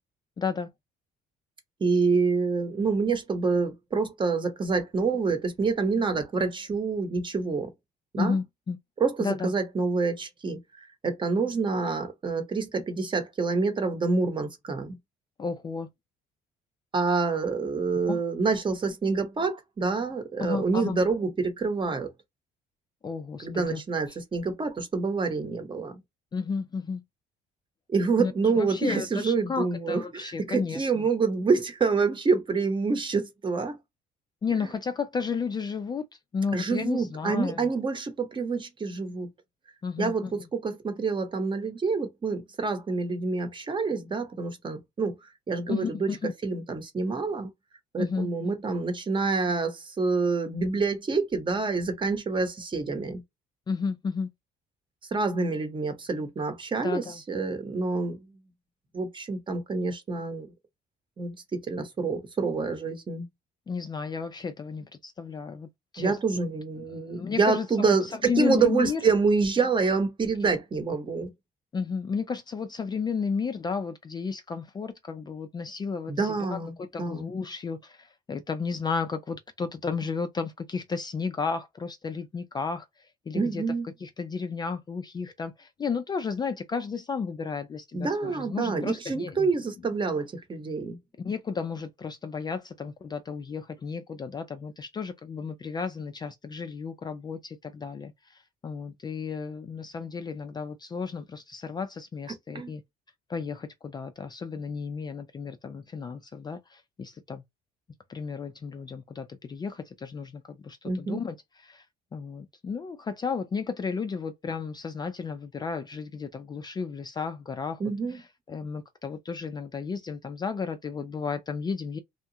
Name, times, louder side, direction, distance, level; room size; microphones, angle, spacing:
voice 1, 0.4-0.7 8.2-8.8 9.2-9.5 15.4-15.9 18.1-18.2 20.4-21.0 23.0-23.8 26.3-27.0 28.2-31.1 34.4-36.1 36.3-37.7 39.8-40.1 45.7-46.3 48.0-48.3 53.7-54.3 56.8-57.2 63.7-65.7 65.9-66.5 67.1-69.0 71.7-82.9 83.3-83.6 84.0-89.5 91.2-102.8 103.3-107.4 108.1-111.3 111.6-111.8 112.1-117.8 118.5-122.0, left 5 dB, 25° left, 0.4 m, -33 dB
voice 2, 1.8-7.7 8.1-8.4 9.0-10.6 11.0-15.0 16.9-22.1 23.4-26.0 27.9-33.8 34.6-34.7 36.5-39.3 40.0-45.2 45.5-46.1 46.4-47.5 47.9-53.2 55.1-58.3 58.9-60.5 61.2-63.2 66.0-71.3 76.1-77.3 83.3-83.9 87.9-91.0 102.3-102.7 110.9-111.2 117.8-118.2, right 4 dB, 30° right, 0.9 m, -27 dB
2.8 x 2.3 x 2.7 m
cardioid pair, 110°, 17 cm